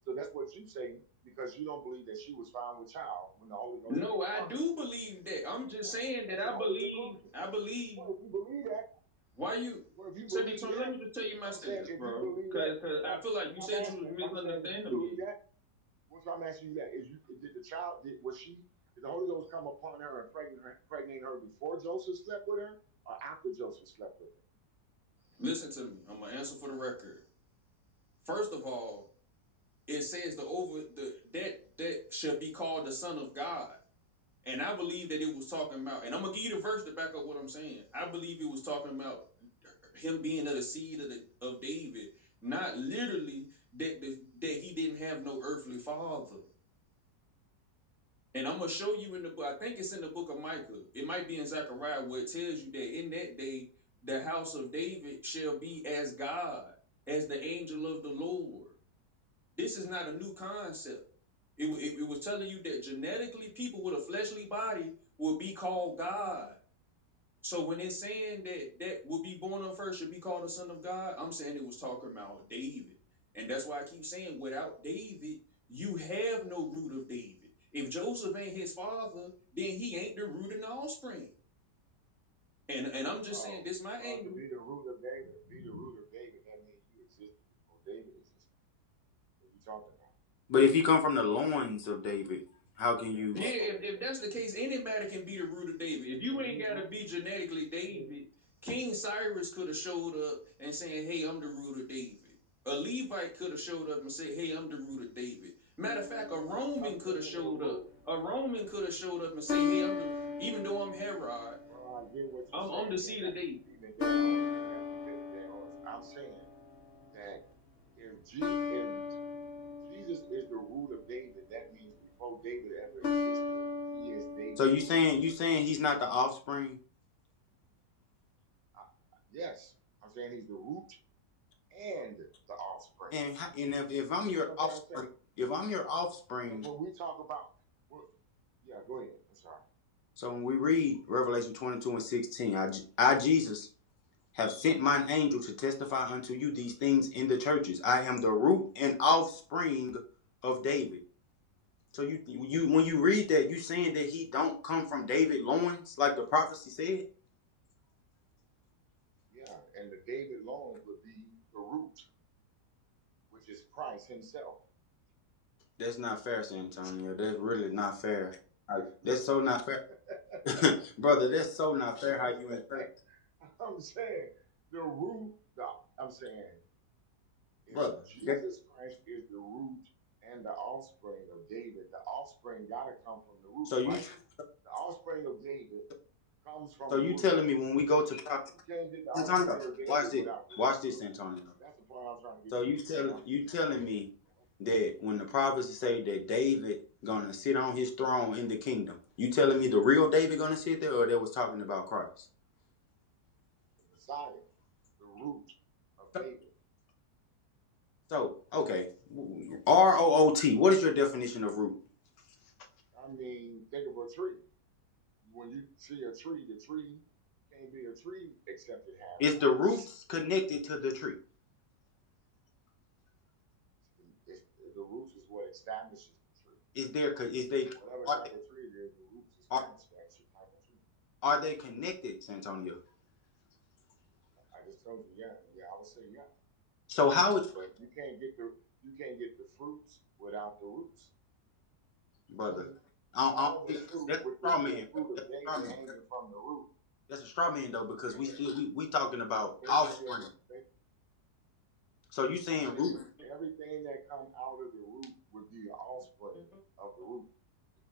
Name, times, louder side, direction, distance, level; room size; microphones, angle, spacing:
voice 1, 0.0-3.9 4.3-4.5 5.8-5.9 6.3-7.3 8.0-8.9 10.0-10.9 11.4-12.7 13.0-13.2 13.6-15.4 16.1-18.7 19.0-22.8 23.1-24.3 83.3-83.7 84.0-87.3 87.7-88.2 89.4-90.1 93.1-93.8 96.1-96.9 97.8-98.1 106.8-107.9 111.7-113.3 113.8-116.5 117.1-117.4 118.0-119.2 119.9-123.6 123.9-125.0 128.7-128.9 129.3-129.7 130.0-131.0 131.7-133.2 134.4-135.1 136.5-137.5 137.9-138.1 138.6-139.6 159.3-162.1 163.3-164.6 168.7-169.1 169.9-170.6 172.1-174.3 174.7-176.6 177.7-179.8 180.2-184.1 184.6-185.9 186.4-187.3 188.7-190.7 191.6-194.0 203.8-204.4 205.0-205.6 206.0-206.4 212.9-214.4 215.2-217.0 217.5-219.9 224.0-226.1 226.5-226.6 227.7-230.8 234.5-236.3 237.1-238.5 238.8-241.1 242.5-242.7 243.2-246.6 248.1-248.4 249.4-250.7 252.5-256.5 256.8-257.3, right 5 dB, 80° right, 1.4 m, -43 dB
voice 2, 3.9-8.1 9.4-9.8 10.3-15.1 25.4-27.2 28.3-29.0 29.9-33.8 34.4-39.2 39.6-46.5 48.3-53.6 54.0-56.7 57.1-58.7 59.6-61.0 61.6-64.9 65.2-66.6 67.4-72.9 73.3-75.4 75.7-77.4 77.7-81.3 82.7-84.4 85.7-85.9 93.3-98.2 98.6-102.4 102.6-105.5 105.8-107.8 108.1-111.6 112.5-113.6 248.2-248.3, left 1 dB, ahead, 1.9 m, -37 dB
voice 3, 90.5-92.4 92.8-93.4 124.6-126.8 133.1-134.7 135.4-136.7 140.2-143.7 144.3-150.0 150.4-151.0 151.9-157.0 165.8-168.4 168.7-169.8 170.5-172.8 177.7-177.9 178.2-178.4 183.7-184.0 186.9-188.4 189.1-189.6 189.9-190.2 190.5-191.4 192.5-194.1 194.6-196.8 197.0-202.2 208.1-211.7 219.2-219.8 220.1-221.1 226.7-227.7 228.1-228.2 229.5-229.6 231.2-232.8 236.9-237.4 242.3-242.6 243.1-243.8 244.1-244.2 244.4-244.8 245.5-245.7 247.1-250.3 252.1-253.0, left 4 dB, 80° left, 1.5 m, -30 dB
sound 1, 105.8-107.2 109.5-112.0 114.0-116.6 118.4-120.9 123.0-125.3, left 6 dB, 45° left, 1.3 m, -36 dB
6.0 x 3.7 x 2.4 m
omnidirectional pair, 1.8 m